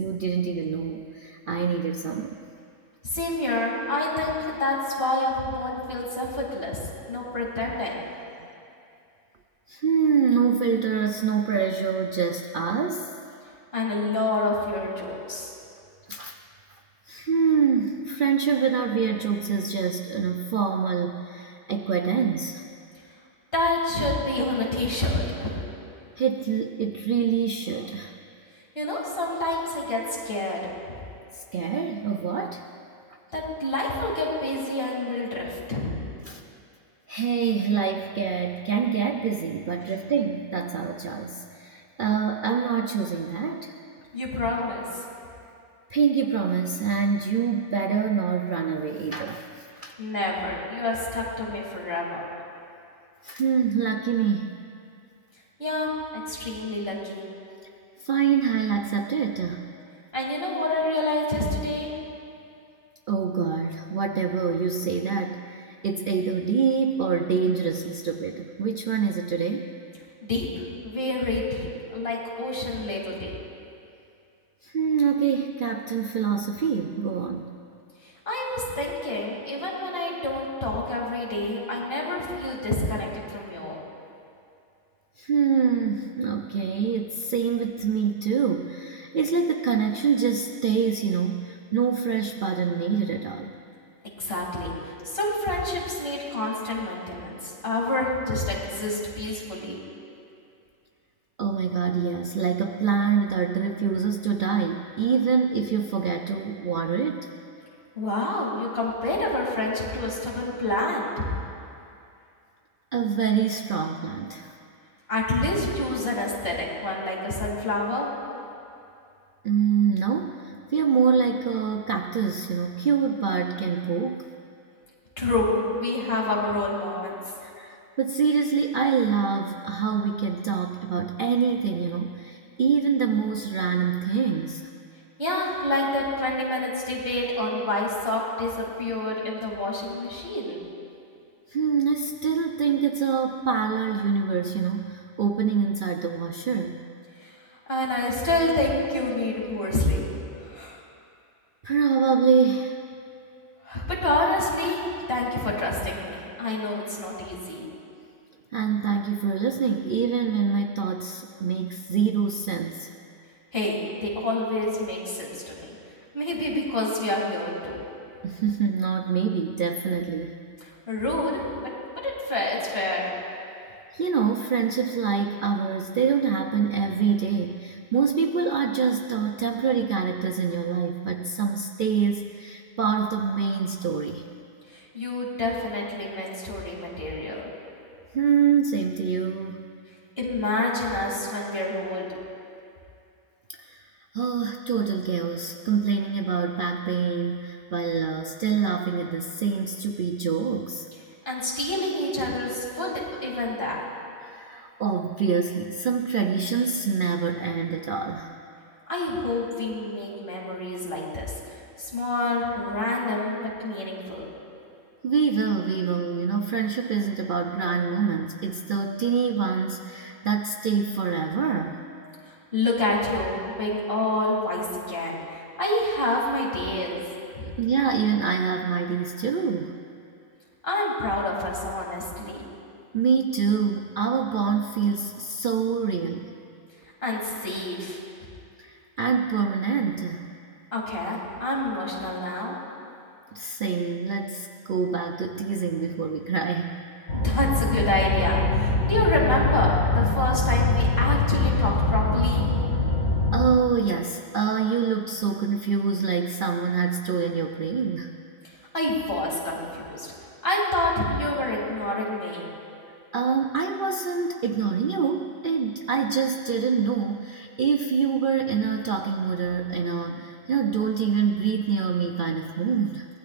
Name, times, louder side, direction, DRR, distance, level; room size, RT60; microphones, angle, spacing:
voice 1, 0.0-2.4 9.7-13.1 16.1-16.4 17.1-22.6 26.2-28.2 31.5-32.6 36.3-36.4 37.1-43.7 45.9-49.5 49.8-50.0 53.2-54.6 58.0-59.7 63.1-69.7 74.6-77.5 85.2-93.6 101.4-107.2 112.9-114.5 119.4-124.2 127.4-134.7 141.5-146.8 151.6-152.8 158.5-162.9 168.2-170.4 173.7-184.2 188.1-189.7 193.5-193.9 194.1-200.9 204.2-208.4 215.0-221.8 227.4-229.8 232.9-236.3 238.6-240.3 243.3-246.7 253.3-258.1 263.1-273.1, right 6 dB, 55° right, 4 dB, 0.6 m, -25 dB
voice 2, 3.0-6.8 7.1-8.0 13.7-15.5 23.5-25.6 28.7-30.7 33.3-36.0 44.1-45.0 50.0-52.2 55.6-55.9 56.3-57.2 60.1-62.0 70.2-73.3 78.0-83.8 94.2-94.7 95.0-99.8 107.9-111.2 115.1-118.1 125.2-127.1 135.2-140.6 147.2-147.4 147.7-150.0 150.4-150.8 153.6-157.7 163.5-165.7 166.1-167.8 170.6-171.7 172.0-173.1 184.7-187.5 190.2-192.1 201.3-203.8 208.9-214.3 222.5-225.2 225.6-227.0 227.4-227.5 230.6-232.4 237.0-238.0 240.7-242.6 247.1-252.4 258.4-260.1 260.4-262.5, left 2 dB, 45° left, -4 dB, 3.2 m, -27 dB
sound 1, 247.1-253.4, left 2 dB, 80° left, 2.6 m, -23 dB
24.0 x 19.5 x 2.5 m, 2.5 s
omnidirectional pair, 1.4 m